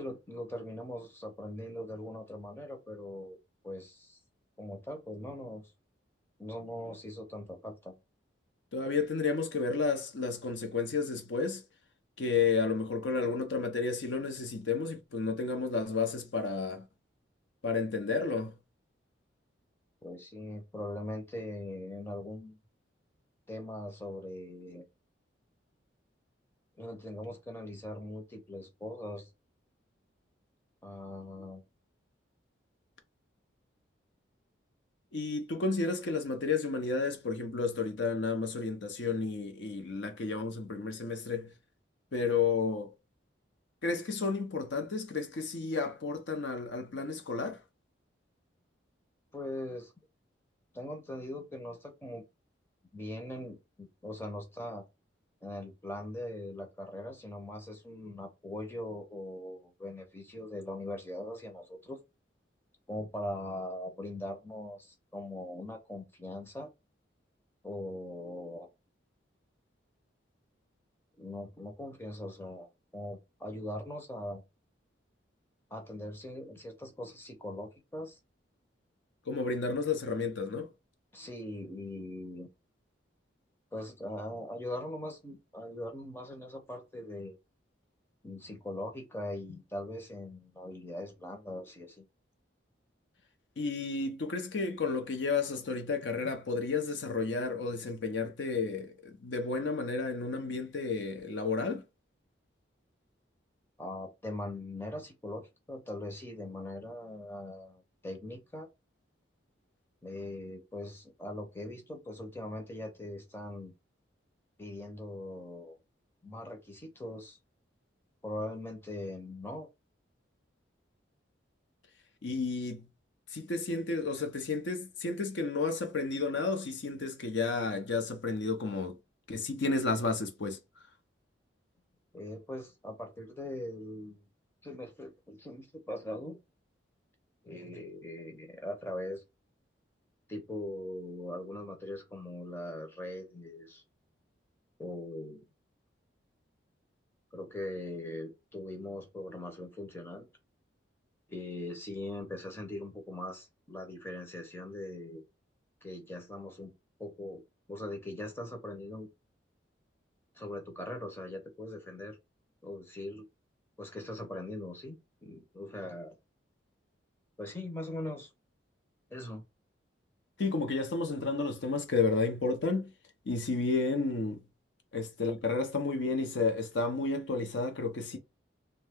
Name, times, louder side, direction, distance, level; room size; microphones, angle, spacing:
voice 1, 0.0-3.4 3.6-4.2 4.6-5.7 6.4-8.0 20.0-22.6 23.5-24.8 26.8-29.3 30.8-31.6 49.3-49.9 50.7-52.2 52.9-54.8 55.4-62.0 62.9-66.7 67.6-68.7 71.2-74.4 75.7-78.2 81.1-82.5 83.7-87.4 88.2-92.1 103.8-108.7 110.0-113.7 114.6-115.8 116.2-117.4 118.2-119.7 132.1-134.2 134.6-136.4 137.4-139.2 140.3-143.8 144.8-145.4 147.3-150.3 151.3-155.2 155.8-156.7 157.0-157.4 157.7-159.1 160.3-162.2 162.6-163.3 163.8-166.1 167.4-168.3 169.1-169.4, left 1 dB, 10° left, 0.6 m, -41 dB
voice 2, 8.7-11.6 12.2-16.8 17.6-18.6 35.1-41.5 42.1-42.9 43.8-47.6 79.3-80.7 93.6-101.8 122.2-122.9 123.3-129.0 129.3-130.6 170.4-172.9 173.3-174.4 174.9-178.2, left 4 dB, 70° left, 0.6 m, -32 dB
2.7 x 2.2 x 3.4 m
head